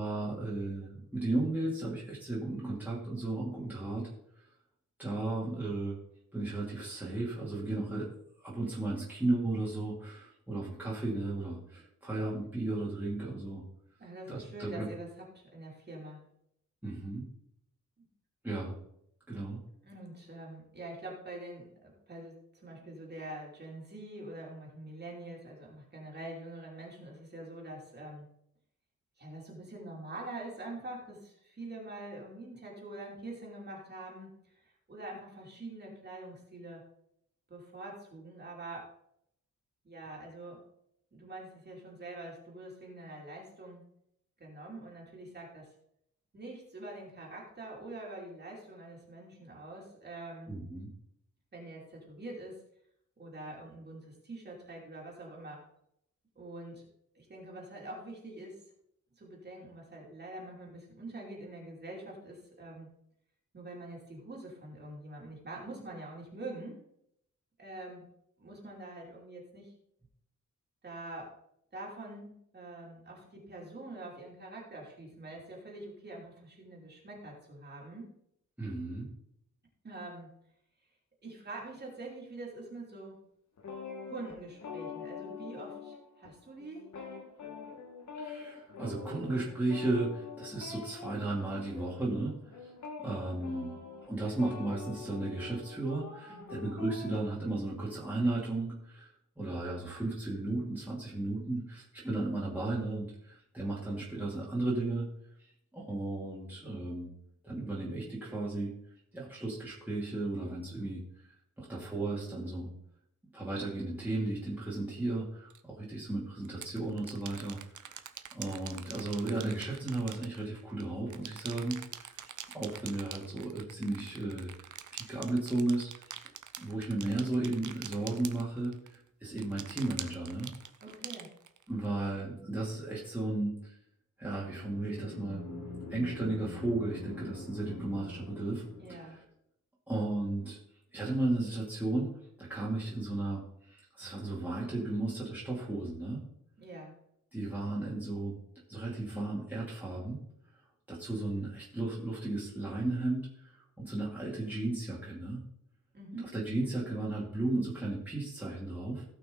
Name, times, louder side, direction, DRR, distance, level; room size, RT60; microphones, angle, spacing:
voice 1, 0.0-4.1 5.0-6.0 6.3-8.1 8.4-13.6 14.3-14.9 16.8-17.2 18.4-18.8 19.3-19.6 50.5-50.9 78.6-79.1 88.2-92.7 93.0-93.8 94.1-99.1 99.4-105.1 105.7-107.1 107.4-108.7 109.1-111.0 111.6-112.7 113.3-118.0 118.3-122.3 122.5-124.5 124.9-126.2 126.6-130.5 131.7-133.8 134.2-135.4 135.9-138.6 139.1-139.2 139.9-140.6 140.9-142.1 142.4-146.2 147.3-148.4 148.7-150.2 150.9-153.3 153.8-155.4 156.3-159.0, right 2 dB, 5° right, -6 dB, 2.6 m, -34 dB
voice 2, 14.0-15.1 15.3-16.2 18.0-18.1 19.8-28.3 29.2-36.8 37.5-38.9 39.8-40.6 41.1-43.8 44.4-45.7 46.3-50.5 51.5-52.6 53.2-55.6 56.3-56.8 57.1-58.6 59.2-62.9 63.5-66.8 67.6-68.0 68.4-69.7 70.8-71.3 71.7-78.1 79.8-80.3 81.2-83.2 84.0-86.9 96.3-96.6 130.8-131.3 138.8-139.2 146.6-146.9 155.9-156.3, right 2 dB, 35° right, -3 dB, 2.9 m, -45 dB
sound 1, 83.6-86.3 86.6-97.2, left 5 dB, 70° left, 1.8 m, -45 dB
sound 2, 115.5-115.6 116.4-120.8 121.1-129.0 129.4-131.9, right 9 dB, 75° right, 0.7 m, -45 dB
sound 3, 134.2-139.2, left 3 dB, 85° left, 3.8 m, -44 dB
17.0 x 5.9 x 3.9 m, 0.75 s
wide cardioid pair, 165°, 31 cm